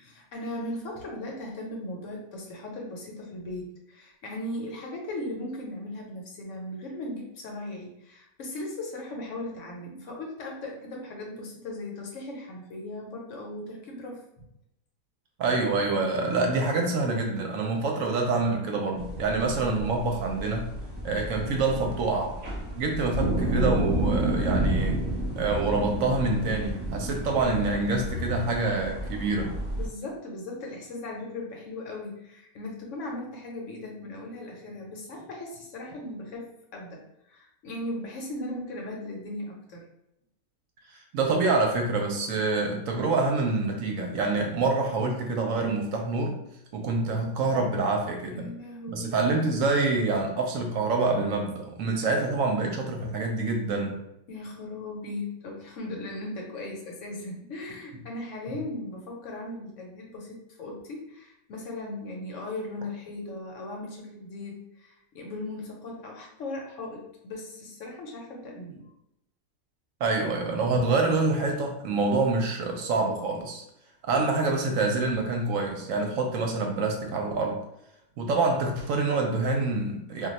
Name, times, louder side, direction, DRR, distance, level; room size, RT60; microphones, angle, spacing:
voice 1, 0.0-14.4 29.7-39.8 48.3-49.2 54.3-68.8, left 1 dB, 65° left, 0 dB, 0.9 m, -38 dB
voice 2, 15.4-20.7 21.0-22.3 22.8-25.0 25.4-29.6 40.9-46.4 46.7-48.5 48.9-54.0 70.0-73.6 74.0-77.6 78.2-80.3, right 3 dB, 70° right, 2 dB, 0.9 m, -26 dB
sound 1, 19.0-29.9, right 1 dB, 35° right, 0.9 m, -30 dB
2.4 x 2.2 x 3.9 m, 0.82 s
omnidirectional pair, 1.5 m